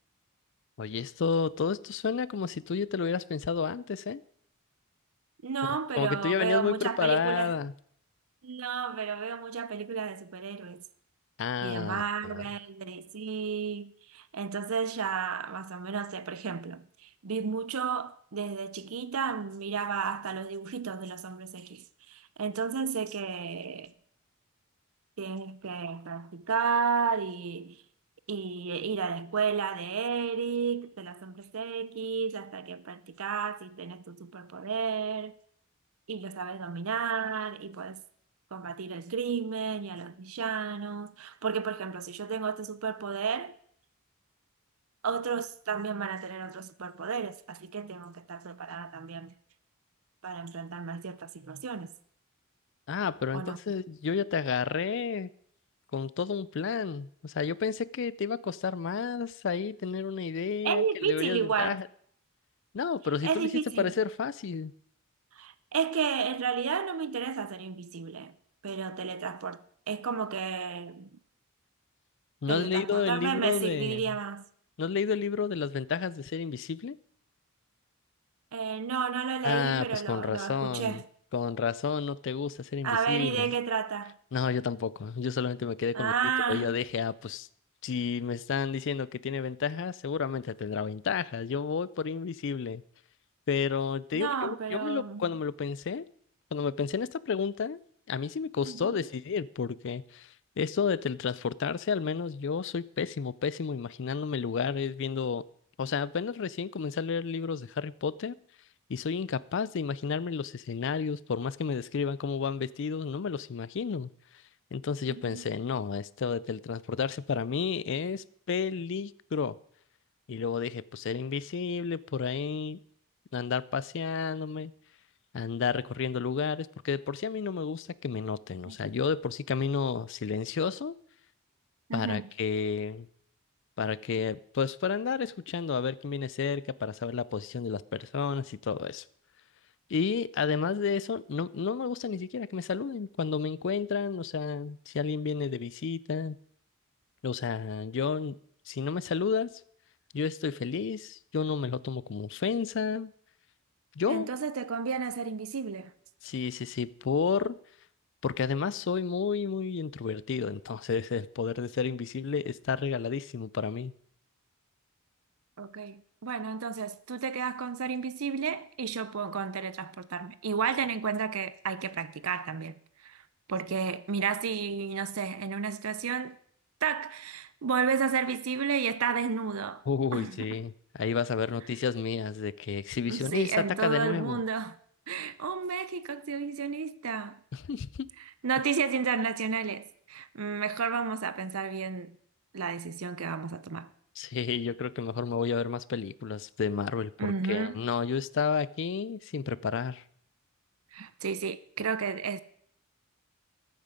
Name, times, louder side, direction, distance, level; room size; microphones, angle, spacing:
voice 1, 0.8-4.2 6.0-7.7 11.4-12.4 52.9-55.3 55.9-61.9 62.7-63.5 63.8-64.7 72.4-74.0 74.8-77.0 79.4-81.0 81.3-83.5 84.3-86.1 86.5-87.5 87.8-92.8 93.5-96.1 96.5-97.8 98.1-100.3 100.6-105.4 105.8-108.3 108.9-114.1 114.7-119.6 120.3-122.8 123.3-124.7 125.3-130.9 131.9-133.1 133.8-139.0 139.9-146.4 147.2-148.4 148.7-149.5 150.1-153.1 154.0-154.3 156.2-157.6 158.2-163.9 179.9-184.4 187.5-188.1 194.2-200.0, left 6 dB, 60° left, 0.4 m, -31 dB
voice 2, 5.4-7.5 8.4-10.8 11.6-23.9 25.2-27.8 28.3-35.3 36.1-38.0 38.5-43.5 45.0-49.3 50.2-51.9 53.3-53.6 60.6-61.8 63.2-63.9 65.3-68.4 68.6-71.1 72.5-74.5 78.5-81.1 82.8-84.2 85.9-86.7 94.1-95.3 98.6-99.0 115.1-115.4 128.7-128.8 131.9-132.3 154.1-155.9 165.6-173.2 173.5-176.4 176.8-179.8 180.1-180.5 183.1-184.8 185.1-187.4 188.2-192.2 192.5-193.9 197.2-197.8 200.9-202.4, right 6 dB, 80° right, 0.6 m, -32 dB
14.0 x 9.0 x 5.1 m
head